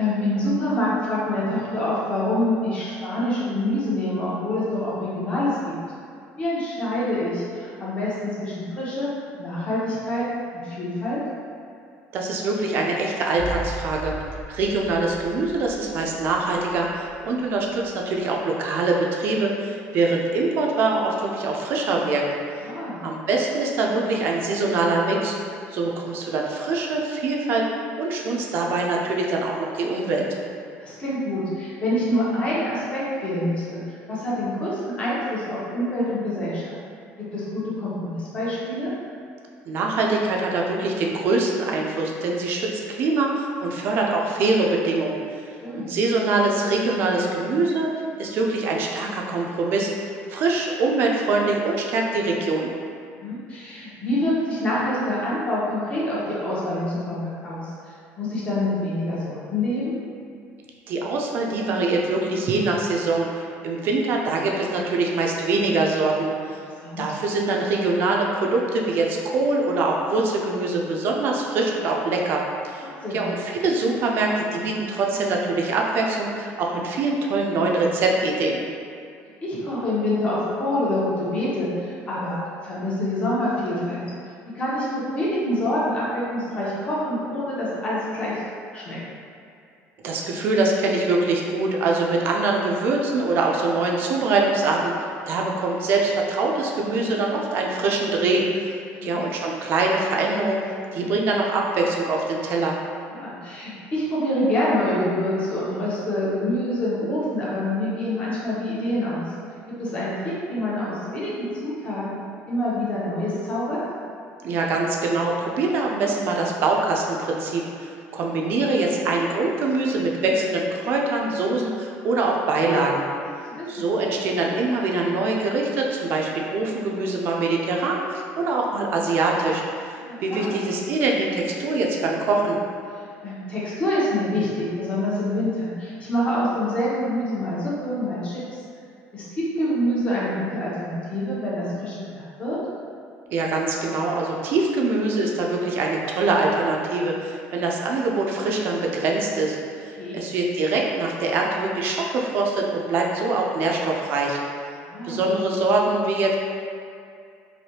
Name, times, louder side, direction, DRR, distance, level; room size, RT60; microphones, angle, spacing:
voice 1, 0.0-5.7 6.4-9.1 9.4-10.3 10.5-11.2 22.6-23.0 30.8-36.7 37.2-38.9 45.6-45.9 53.2-57.7 58.2-60.0 66.8-67.0 72.8-73.2 79.4-82.4 82.6-84.1 84.5-88.4 88.7-89.0 99.0-99.3 103.1-109.2 109.8-112.2 112.5-113.8 123.4-123.8 130.0-130.6 133.0-138.4 139.1-142.6 150.0-150.2 154.8-155.2, left 1 dB, 25° left, -7 dB, 0.7 m, -26 dB
voice 2, 12.1-14.1 14.5-22.7 23.0-25.4 25.7-27.6 28.0-30.3 39.7-45.4 45.7-47.9 48.2-52.7 60.9-66.6 67.0-78.6 90.0-94.9 95.3-98.4 99.0-100.6 100.9-102.8 114.4-123.1 123.7-132.6 143.3-154.4 155.0-156.4, right 3 dB, 45° right, 0 dB, 0.4 m, -23 dB
sound 1, 13.4-17.6 17.9-18.0, right 1 dB, 60° left, 0.6 m, -37 dB
3.3 x 2.6 x 2.7 m, 2.4 s
cardioid pair, 165°, 5 cm